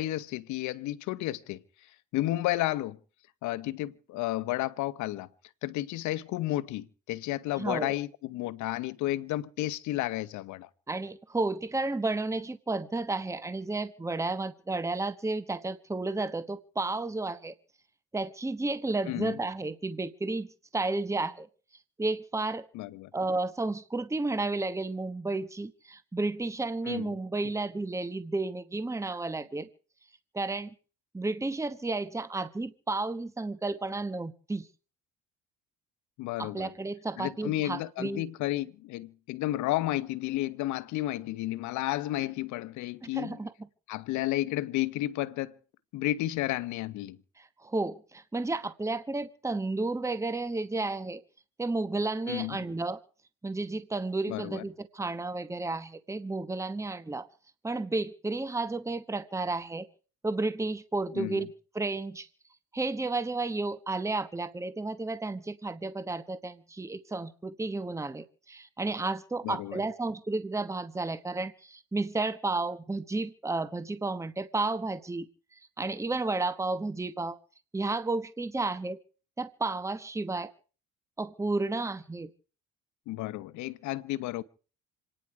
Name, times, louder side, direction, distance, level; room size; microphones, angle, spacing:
voice 1, 0.0-1.6 2.1-3.0 3.4-5.3 5.6-10.7 19.1-19.3 22.7-23.1 26.9-27.1 36.2-36.7 37.2-43.4 43.9-45.5 45.9-47.2 52.3-52.6 54.3-54.6 61.1-61.4 69.4-69.8 83.1-84.4, left 16 dB, 75° left, 1.0 m, -32 dB
voice 2, 7.6-8.0 10.9-17.5 18.1-21.5 22.0-22.7 23.1-29.7 30.3-30.7 31.1-34.7 36.4-38.2 43.0-43.5 47.4-51.2 51.6-53.0 53.4-57.3 57.6-59.9 60.2-62.3 62.7-75.3 75.8-77.4 77.7-79.0 79.4-80.5 81.2-82.3, right 3 dB, 10° right, 1.2 m, -32 dB
27.0 x 10.0 x 4.8 m
supercardioid pair, 90°, 30 cm